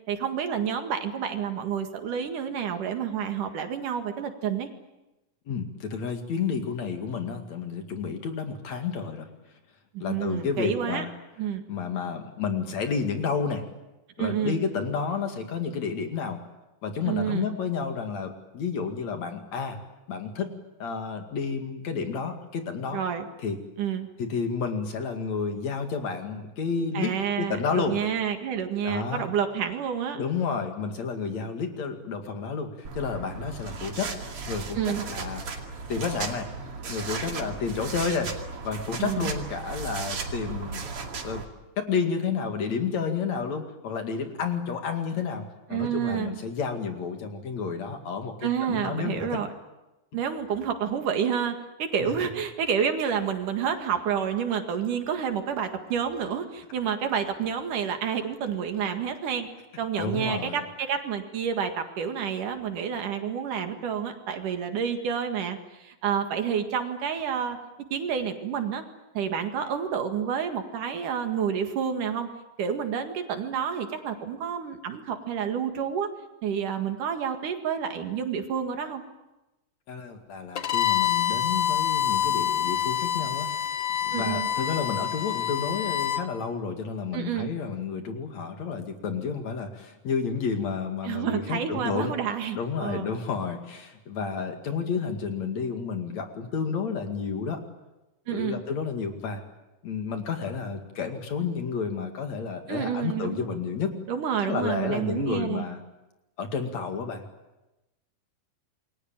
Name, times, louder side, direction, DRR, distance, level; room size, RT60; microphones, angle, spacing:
voice 1, 0.1-4.7 9.9-11.0 11.4-11.6 14.2-14.6 17.0-17.5 22.9-23.3 23.8-24.1 26.9-30.2 34.8-35.0 39.0-39.3 45.7-46.4 48.4-49.5 50.1-59.5 59.8-67.6 67.9-68.8 69.1-72.3 72.6-76.1 76.4-79.0 84.1-84.5 87.1-87.5 91.0-93.1 98.3-98.6 102.7-103.5 104.1-105.6, right 8 dB, 70° right, 6 dB, 3.4 m, -29 dB
voice 2, 5.5-9.3 10.0-11.1 11.7-13.7 14.2-16.4 16.8-19.8 20.1-20.5 20.8-23.0 23.4-23.6 24.2-28.0 28.8-29.3 30.2-34.1 34.5-35.4 35.9-36.5 36.9-38.3 38.6-40.8 41.2-41.4 41.8-49.3 52.0-52.1 60.0-60.6 79.9-83.5 84.0-92.1 92.5-97.6 98.3-99.4 99.8-103.9 104.4-105.8 106.4-107.3, left 5 dB, 55° left, 5 dB, 3.3 m, -31 dB
sound 1, 32.8-41.4, right 4 dB, 45° right, 3.2 m, -36 dB
Bowed string instrument, 80.5-86.2, left 10 dB, 70° left, 1.1 m, -26 dB
28.0 x 22.0 x 8.9 m, 1.0 s
omnidirectional pair, 3.9 m